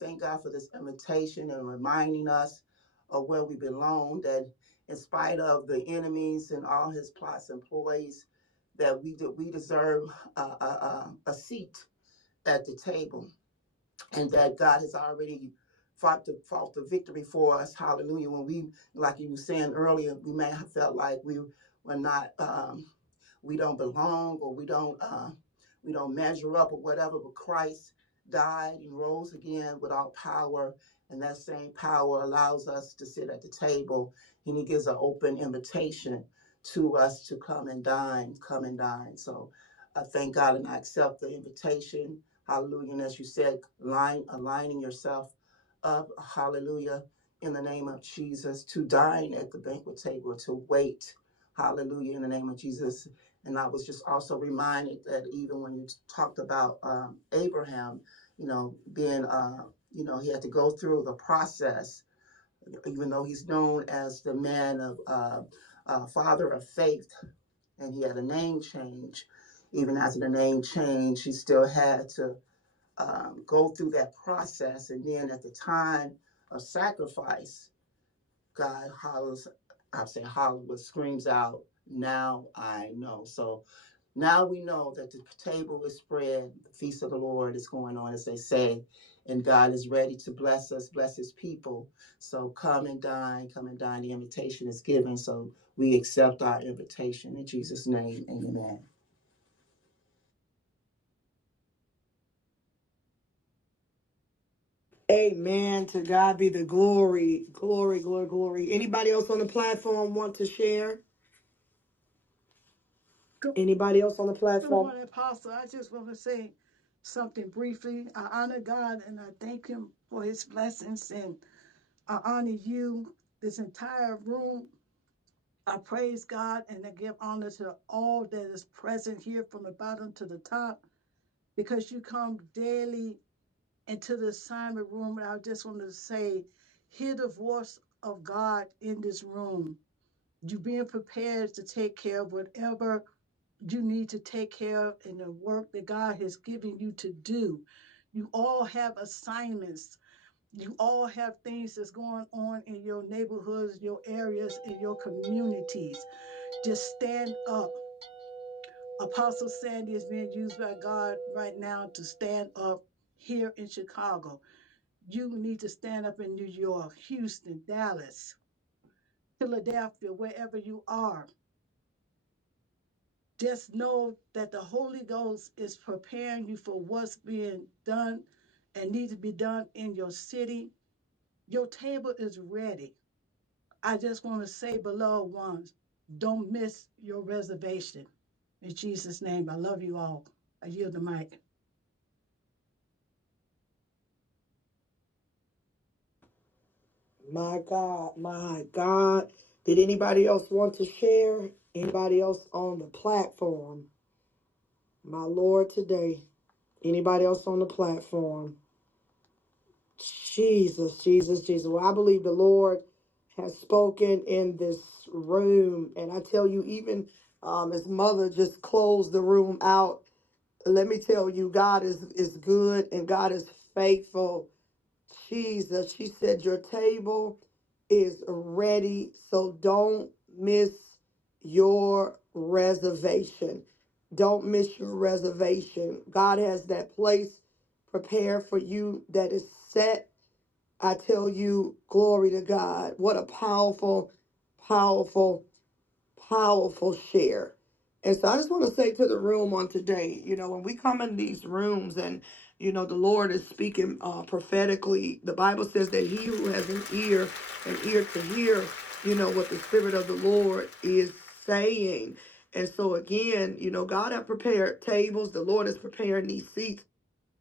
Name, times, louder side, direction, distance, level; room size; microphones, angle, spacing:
voice 1, 0.0-2.6 3.1-4.4 4.9-8.2 8.8-11.8 12.4-13.3 14.1-15.5 16.0-18.7 18.9-21.5 21.8-22.8 23.4-25.3 25.8-27.8 28.3-30.7 31.1-34.1 34.5-36.2 36.6-39.5 39.9-42.2 42.5-45.2 45.8-47.0 47.4-51.1 51.6-53.0 53.4-55.8 56.1-58.0 58.4-59.7 59.9-62.0 62.7-67.2 67.8-69.2 69.7-72.3 73.0-76.1 76.5-77.7 78.6-79.5 79.9-81.6 81.9-83.9 84.2-85.0 85.4-86.5 86.8-95.5 95.8-98.8, left 1 dB, 75° left, 1.0 m, -30 dB
voice 2, 105.1-111.0 113.6-114.9 197.2-199.3 199.7-203.8 205.0-206.2 206.8-208.5 210.0-212.8 213.4-217.0 217.4-220.0 220.6-224.4 225.1-227.3 227.9-230.1 230.3-230.8 231.4-233.6 234.1-237.4 237.9-240.0 240.8-244.0 244.6-245.4 246.2-247.5 248.0-266.8, left 1 dB, 10° left, 0.5 m, -26 dB
voice 3, 114.6-116.5 117.0-121.3 122.1-123.1 123.4-124.7 125.7-130.7 131.6-133.2 133.9-136.4 136.9-139.7 140.4-143.0 143.6-149.9 150.5-157.7 159.0-162.8 163.2-164.4 165.0-168.3 169.4-171.2 173.4-178.2 178.7-180.7 181.5-182.9 183.8-185.7 186.1-188.1 188.6-190.2 190.6-191.2, right 4 dB, 90° right, 0.5 m, -33 dB
sound 1, 154.0-162.3, right 4 dB, 30° right, 0.7 m, -41 dB
Applause, 255.6-261.8, left 4 dB, 60° left, 0.7 m, -41 dB
2.7 x 2.3 x 2.2 m
head